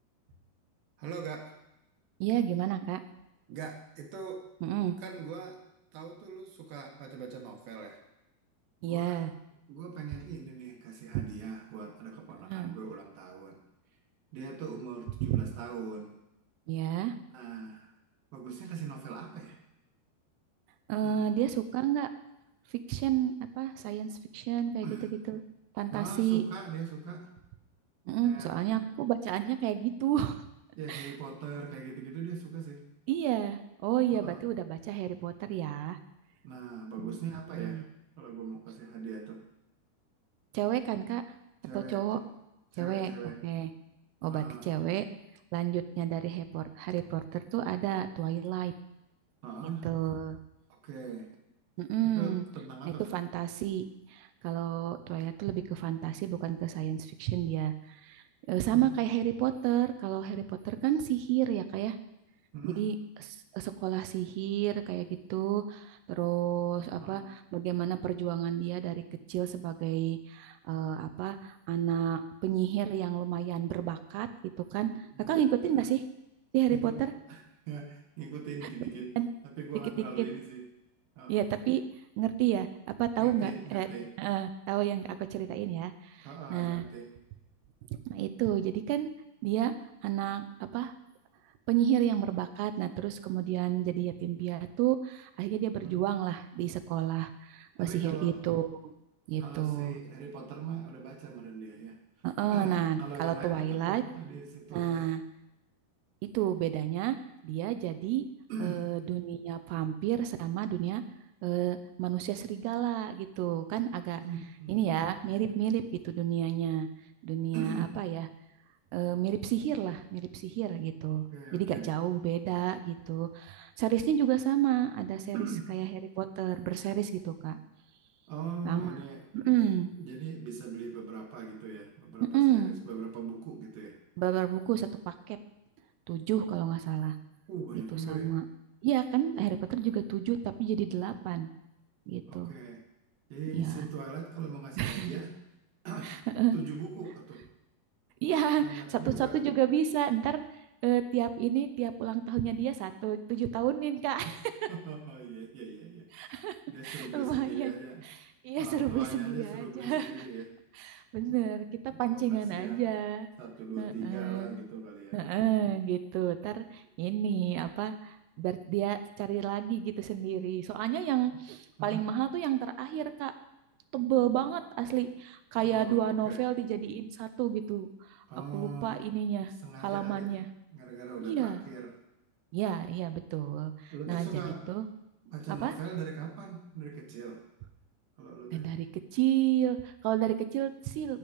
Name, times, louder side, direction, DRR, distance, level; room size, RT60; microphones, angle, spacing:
voice 1, 1.0-1.5 3.5-4.4 5.0-5.6 5.9-8.0 8.8-9.2 9.7-13.6 14.3-16.2 17.3-17.9 18.3-19.6 21.0-21.4 24.8-25.1 25.9-27.3 28.2-28.8 30.8-32.9 34.1-34.4 36.4-37.9 38.2-39.4 41.6-42.0 42.7-43.4 44.3-44.6 49.4-49.9 50.7-51.3 52.0-53.2 58.6-58.9 62.5-62.9 67.0-67.3 74.9-75.9 76.7-77.0 77.3-79.1 79.4-80.6 81.2-81.5 83.2-84.1 86.2-87.1 95.8-96.0 97.8-98.4 99.4-102.0 102.5-105.2 108.5-108.9 114.2-114.9 117.5-118.0 121.3-121.9 125.3-125.7 128.3-129.3 130.0-134.0 137.5-138.4 142.3-142.8 143.3-145.4 145.8-146.2 146.5-147.4 148.6-149.4 154.2-154.4 154.7-156.4 156.7-158.1 158.6-160.5 161.3-161.5 161.9-162.9 163.4-165.2 171.8-172.1 175.6-176.4 178.3-179.0 179.6-180.4 180.7-181.9 183.9-184.6 185.3-187.4 188.2-188.7, right 6 dB, 70° right, 3 dB, 2.8 m, -41 dB
voice 2, 2.2-3.0 4.6-5.0 8.8-9.3 11.1-11.2 12.4-12.8 15.3-15.4 16.7-17.2 20.9-22.1 22.9-25.4 25.8-26.4 28.1-30.4 30.9-31.1 33.1-36.0 37.0-37.2 37.5-37.8 40.5-41.2 41.7-42.2 42.8-43.7 44.2-45.0 45.5-48.7 49.6-50.4 51.8-52.4 52.8-57.7 58.0-62.0 62.6-63.0 63.5-69.0 69.3-74.3 74.7-74.9 75.3-76.0 76.5-77.1 79.2-79.3 80.2-80.3 81.3-81.8 82.2-83.9 84.2-85.9 86.2-86.8 88.1-89.1 89.4-89.7 90.0-90.4 90.7-90.9 91.7-98.9 99.3-100.0 102.2-104.0 104.7-105.2 106.3-107.2 107.4-108.3 108.6-111.0 111.4-114.2 114.7-116.9 117.2-118.3 118.9-121.3 121.5-127.6 128.7-128.9 129.3-129.9 132.3-132.7 134.2-135.4 136.1-137.2 137.7-138.4 138.8-141.5 142.1-142.5 143.5-143.9 144.8-145.2 146.0-146.6 148.2-150.4 150.8-154.3 156.1-156.6 156.8-157.8 158.4-160.3 160.8-161.7 162.0-163.3 163.8-164.5 165.1-173.3 173.9-177.9 178.5-179.5 179.8-180.5 181.2-181.6 182.5-184.4 184.7-184.9 185.6-185.7 188.5-188.9 189.1-191.2, right 12 dB, 85° right, 11 dB, 2.8 m, -31 dB
12.0 x 5.1 x 8.7 m, 0.87 s
omnidirectional pair, 4.7 m